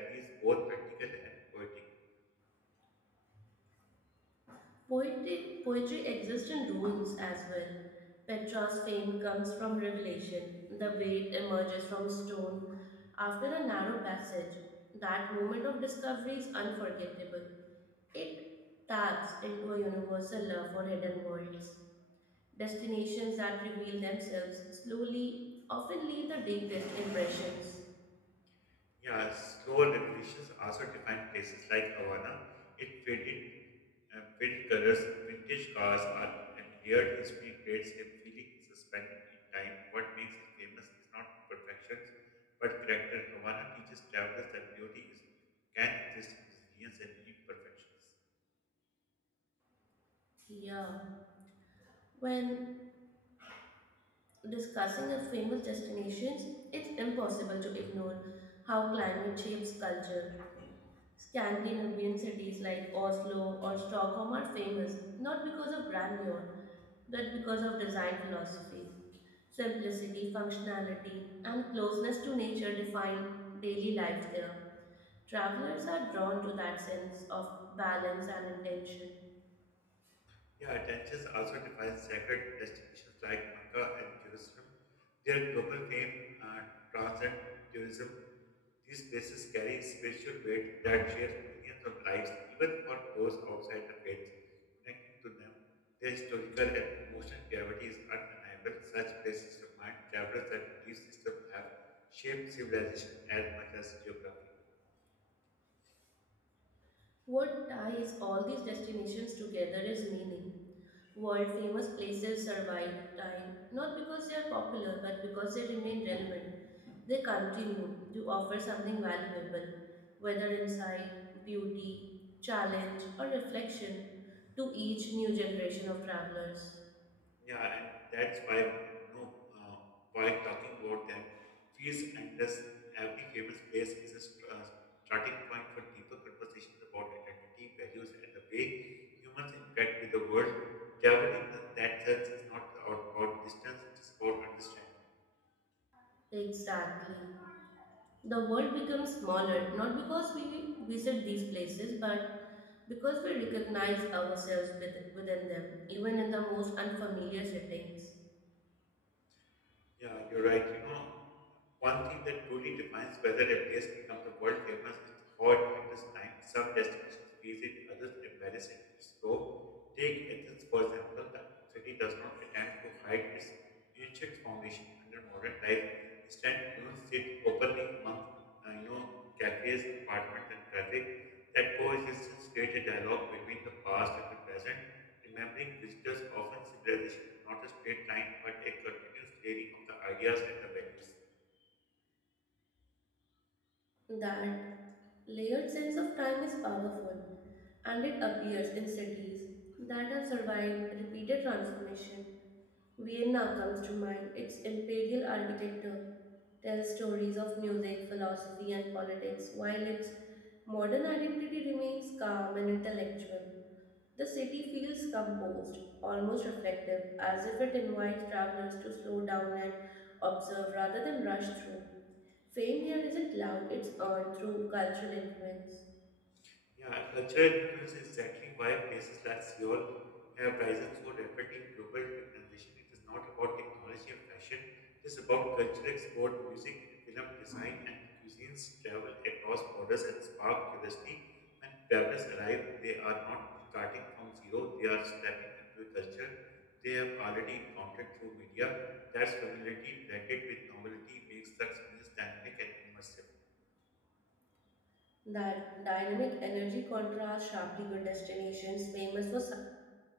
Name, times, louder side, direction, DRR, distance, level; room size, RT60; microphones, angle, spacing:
voice 1, 0.0-1.7 29.0-32.4 32.8-33.4 34.1-38.4 38.9-39.1 39.5-40.3 40.6-40.8 41.1-42.0 42.6-45.0 45.7-46.3 46.8-47.1 47.5-47.6 60.5-60.7 80.6-82.8 83.2-84.7 85.3-86.7 86.9-87.4 87.7-88.1 88.9-91.3 91.6-94.2 94.8-95.0 95.2-95.5 96.0-101.0 101.2-101.7 102.1-104.4 127.4-128.8 129.0-129.8 130.1-131.3 131.8-132.6 132.9-134.7 135.1-136.7 136.9-138.7 139.2-140.6 141.0-143.8 144.2-144.9 160.0-161.1 161.8-165.0 165.4-166.9 167.4-168.7 169.0-169.5 170.0-170.4 170.7-171.5 171.8-173.5 174.0-174.8 175.1-175.8 176.4-178.2 178.6-181.0 181.5-184.8 185.2-187.2 187.5-191.1 226.4-229.9 230.4-232.6 233.1-234.6 235.0-236.8 237.1-241.2 241.6-243.4 243.7-245.4 245.8-246.3 246.8-248.8 249.1-252.7 252.9-253.1, left 3 dB, 65° left, 4 dB, 0.5 m, -38 dB
voice 2, 4.5-7.7 8.3-12.9 13.2-14.5 14.9-17.5 18.1-18.3 18.9-21.7 22.6-24.6 24.8-25.3 25.7-27.8 50.5-51.0 51.9-52.0 52.2-52.6 53.4-53.7 54.4-56.5 56.7-60.5 61.3-66.4 67.1-68.9 69.5-73.3 73.5-74.5 75.3-79.2 107.3-110.5 111.1-116.5 116.8-119.7 120.2-122.0 122.4-124.0 124.6-126.8 145.9-146.0 146.3-152.2 152.9-158.1 194.1-194.5 195.3-197.2 197.8-199.4 199.8-202.3 203.0-206.0 206.6-210.1 210.7-213.5 214.2-215.7 216.0-221.8 222.5-225.8 227.0-227.1 228.6-228.7 237.5-237.8 255.3-259.5, equal, 10° right, -2 dB, 0.7 m, -37 dB
7.3 x 5.3 x 3.3 m, 1.5 s
head